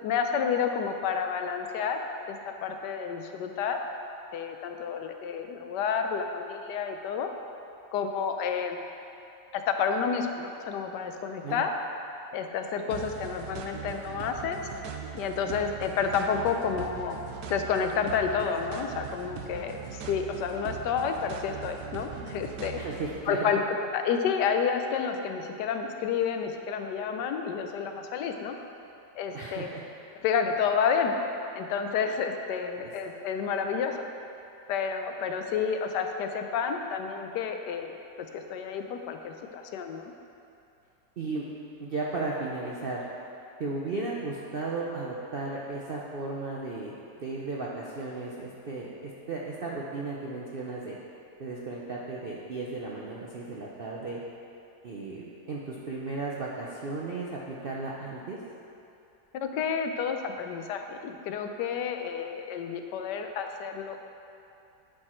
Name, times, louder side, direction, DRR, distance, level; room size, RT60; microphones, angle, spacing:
voice 1, 0.0-2.0 2.3-3.8 4.3-7.3 7.9-8.8 9.5-11.7 12.3-14.6 15.1-17.2 17.5-22.8 23.3-23.6 23.9-28.6 29.1-29.7 30.2-31.1 31.5-34.1 34.7-38.0 38.3-40.1 59.3-64.0, left 6 dB, 80° left, 5 dB, 1.2 m, -30 dB
sound 1, 12.9-23.2, right 7 dB, 80° right, 1.2 m, -40 dB
voice 2, 22.7-23.5 29.3-29.8 32.8-32.9 41.2-41.5 41.8-43.0 43.6-51.0 51.4-54.2 54.8-58.4, right 3 dB, 65° right, -4 dB, 0.5 m, -35 dB
11.0 x 4.7 x 4.3 m, 2.8 s
omnidirectional pair, 1.8 m